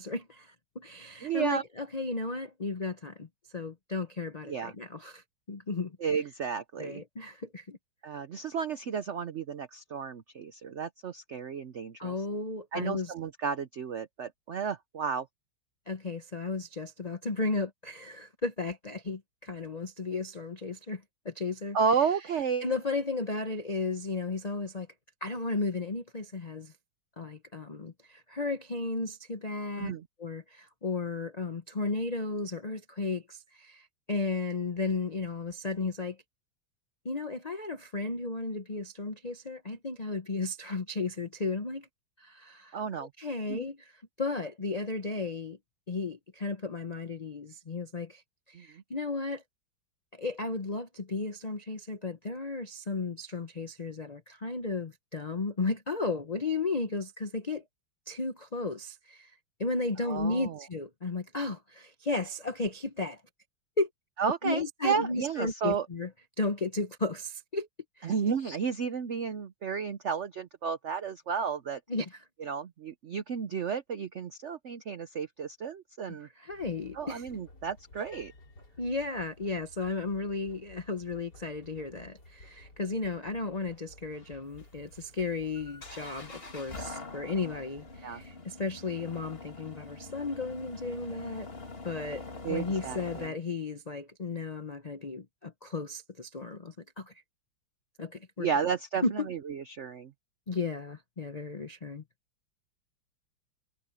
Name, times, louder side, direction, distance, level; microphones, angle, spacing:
voice 1, 0.0-3.3 3.5-6.0 6.8-7.8 12.0-13.1 15.9-21.8 22.6-24.9 25.2-26.7 27.2-29.9 30.2-36.2 37.0-41.9 42.2-45.6 45.9-48.2 48.5-49.4 50.1-57.6 58.1-63.2 63.8-63.9 64.4-66.1 66.4-67.7 68.0-68.1 71.9-72.2 76.1-77.3 78.8-91.5 91.8-97.1 98.0-98.5 99.0-99.3 100.5-102.0, left 3 dB, 70° left, 0.3 m, -34 dB
voice 2, 1.2-1.6 4.5-4.7 6.0-7.0 8.0-12.1 12.7-15.3 21.7-22.7 29.8-30.0 42.7-43.1 43.5-43.6 48.5-48.8 60.0-60.6 64.2-65.9 68.0-71.8 72.4-76.3 76.9-78.3 88.0-88.2 92.4-93.3 98.4-100.1, right 6 dB, 85° right, 0.6 m, -32 dB
sound 1, 76.5-88.4, left 2 dB, 55° left, 4.8 m, -55 dB
sound 2, 84.1-93.3, left 3 dB, 30° left, 2.4 m, -45 dB
omnidirectional pair, 2.2 m